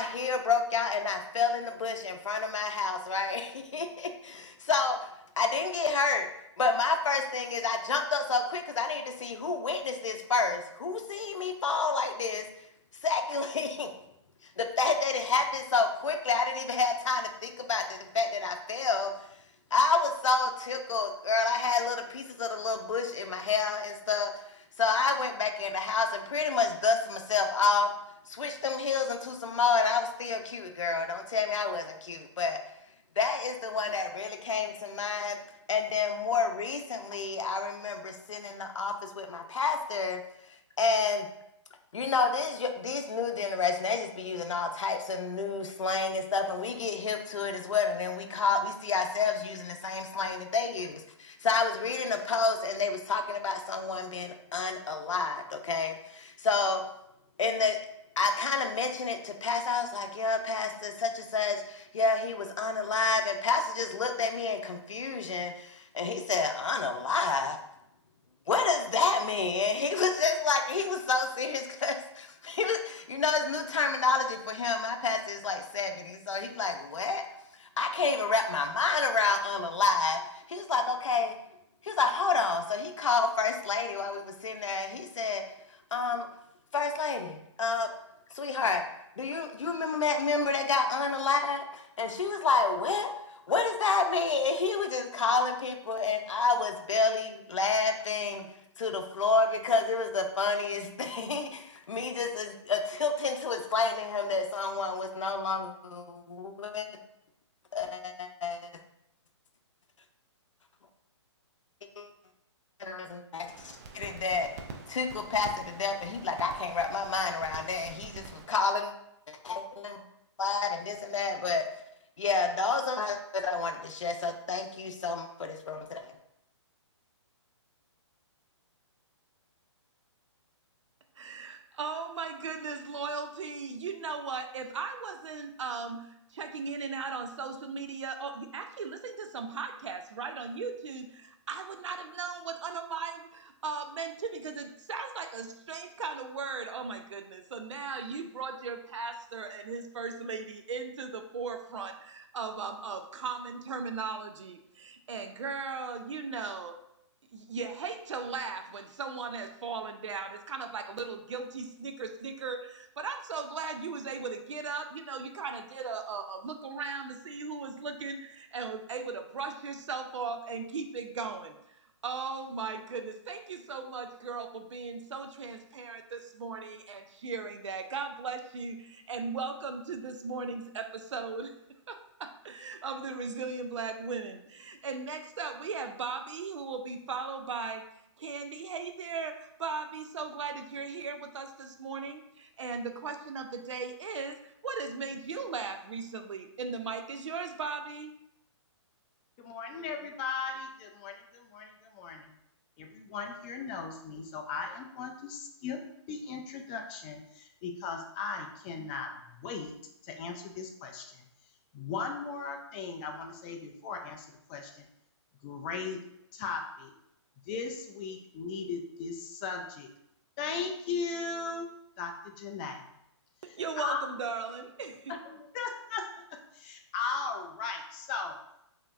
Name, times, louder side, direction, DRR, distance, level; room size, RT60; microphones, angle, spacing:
voice 1, 0.0-5.1 5.4-6.3 6.6-12.4 13.0-13.9 14.6-19.1 19.7-24.3 24.8-27.9 28.3-32.6 33.2-35.4 35.7-40.2 40.8-41.3 41.9-56.8 57.4-57.8 58.2-67.6 68.5-77.2 77.6-80.2 80.5-81.4 81.8-85.4 85.9-86.3 86.7-87.9 88.3-88.8 89.2-93.1 93.5-98.5 98.8-106.9 107.7-108.8 112.0-112.1 112.8-114.5 114.9-118.9 119.3-120.0 120.4-121.6 122.2-126.1, left 4 dB, 85° left, 6 dB, 0.6 m, -29 dB
sound 1, 113.5-118.5, right 4 dB, 35° right, 0.5 m, -46 dB
voice 2, 131.2-156.8 157.3-171.8 172.0-181.5 181.9-187.8 188.2-198.1 223.4-225.1, right 4 dB, 75° right, 7 dB, 0.6 m, -37 dB
voice 3, 199.4-202.3 202.8-205.8 206.1-209.8 210.0-211.2 211.7-214.9 215.4-216.0 216.3-216.9 217.5-219.9 220.4-221.7 222.0-222.8 223.8-224.0 225.3-226.1 226.5-228.4, left 5 dB, 20° left, 3 dB, 0.4 m, -37 dB
5.6 x 2.9 x 2.5 m, 0.80 s
hypercardioid pair, 150°, 16 cm